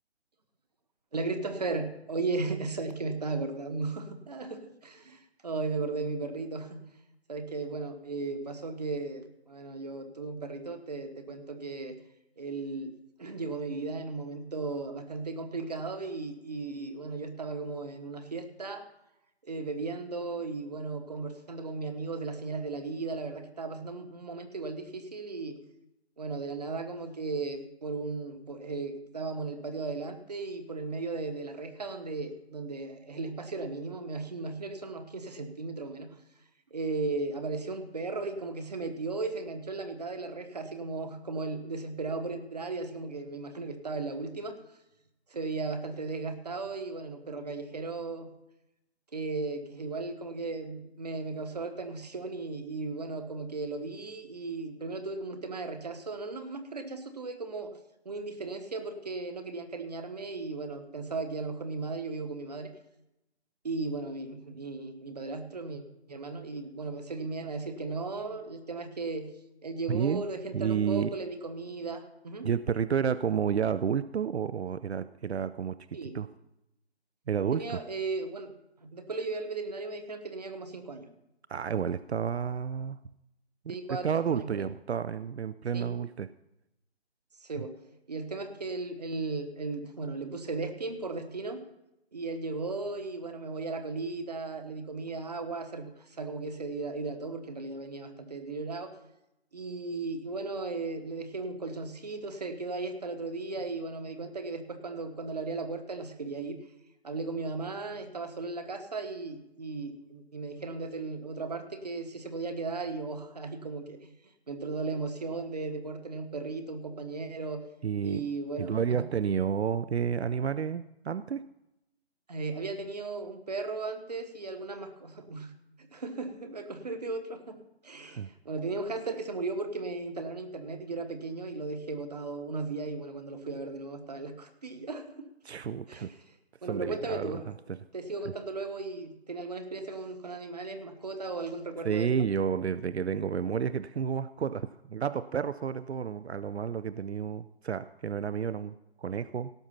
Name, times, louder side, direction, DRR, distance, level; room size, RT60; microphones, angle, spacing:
voice 1, 1.1-6.8 7.3-12.0 12.4-18.8 19.4-25.6 26.2-36.1 36.7-44.6 45.3-48.3 49.1-57.8 58.0-62.7 63.6-65.8 66.1-69.3 69.6-72.5 75.9-76.2 77.5-78.5 78.8-81.1 83.7-84.6 85.7-85.9 87.4-87.7 88.1-91.6 92.1-99.0 99.5-106.6 107.0-114.0 114.5-117.6 118.0-119.1 122.3-125.5 125.8-135.1 135.9-136.1 136.6-137.4 137.9-142.1, right 3 dB, 40° right, 8 dB, 1.2 m, -36 dB
voice 2, 69.9-70.2 70.5-71.2 72.4-76.3 77.3-77.8 81.5-83.0 83.7-86.3 117.8-118.3 118.6-121.4 128.0-128.3 135.4-136.1 136.6-137.4 137.7-137.8 141.8-149.5, right 7 dB, 75° right, 16 dB, 0.5 m, -31 dB
17.5 x 6.1 x 5.6 m, 0.88 s
figure-of-eight pair, 170°, 33 cm